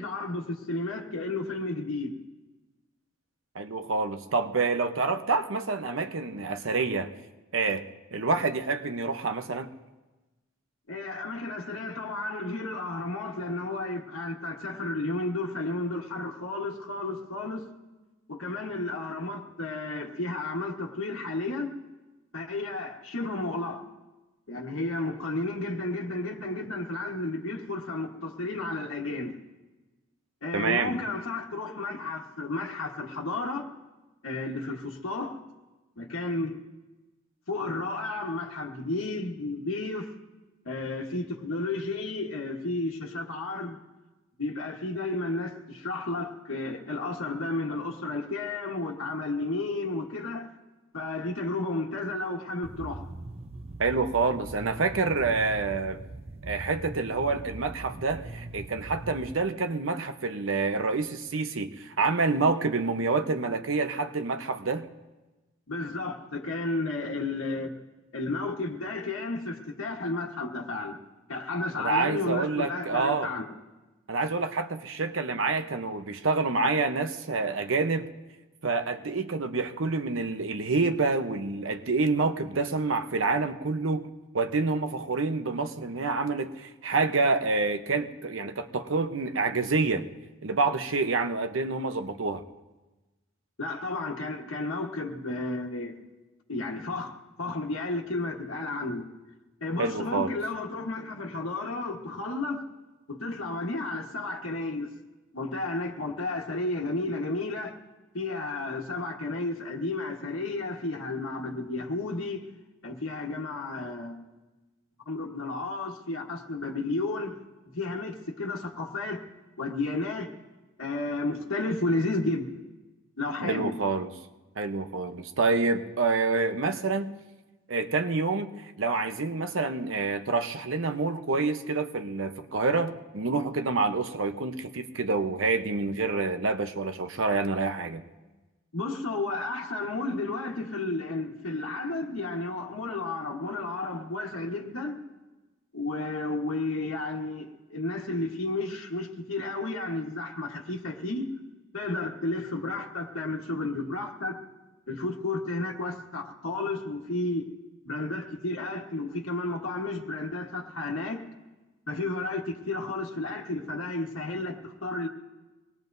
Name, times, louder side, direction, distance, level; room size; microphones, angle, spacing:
voice 1, 0.0-2.1 10.9-17.6 18.3-21.7 22.3-23.9 24.5-29.4 30.4-33.7 34.2-35.4 36.0-36.6 37.5-40.1 40.6-43.8 44.4-50.5 50.9-53.0 65.7-67.7 68.1-71.0 71.3-73.5 93.6-95.9 96.5-99.1 99.6-102.7 103.1-104.9 105.3-107.8 108.1-112.5 112.8-114.2 115.0-117.4 117.7-119.2 119.6-120.3 120.8-122.6 123.2-123.7 138.7-145.0 145.7-151.3 151.7-154.4 154.9-157.4 157.8-161.2 161.9-165.1, left 2 dB, 85° left, 1.3 m, -32 dB
voice 2, 3.5-7.1 7.5-9.7 30.5-30.9 53.8-56.0 56.5-64.9 71.8-73.3 74.1-78.1 78.6-84.1 84.3-90.1 90.4-92.4 99.8-100.3 123.4-124.1 124.6-127.1 127.7-138.0, right 3 dB, 70° right, 0.9 m, -27 dB
sound 1, 52.6-59.3, right 2 dB, 30° right, 0.6 m, -41 dB
24.5 x 19.5 x 2.7 m
head